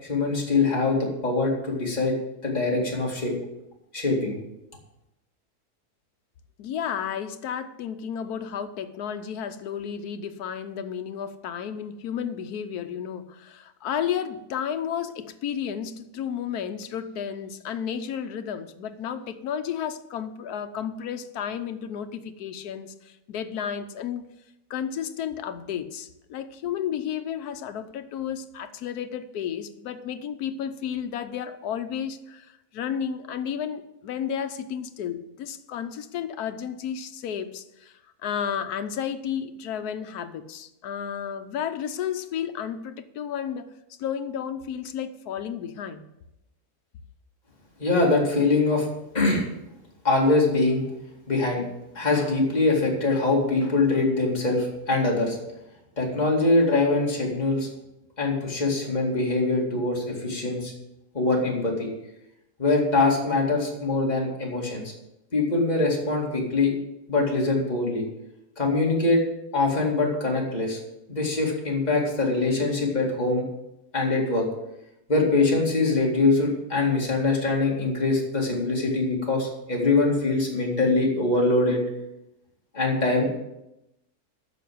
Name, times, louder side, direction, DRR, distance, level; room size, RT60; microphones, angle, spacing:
voice 1, 0.0-2.1 2.4-3.3 3.9-4.4 47.8-48.9 49.1-49.5 50.0-50.8 51.3-51.6 51.9-55.4 56.0-57.7 58.2-60.7 61.1-61.9 62.6-64.8 65.3-66.7 67.1-68.0 68.6-69.2 69.5-70.8 71.1-73.4 73.9-74.5 75.1-81.8 82.7-83.4, left 3 dB, 25° left, -2 dB, 2.5 m, -23 dB
voice 2, 6.6-24.2 24.7-43.7 44.0-46.1, left 8 dB, 80° left, 9 dB, 1.3 m, -32 dB
9.4 x 6.4 x 7.6 m, 0.89 s
omnidirectional pair, 1.6 m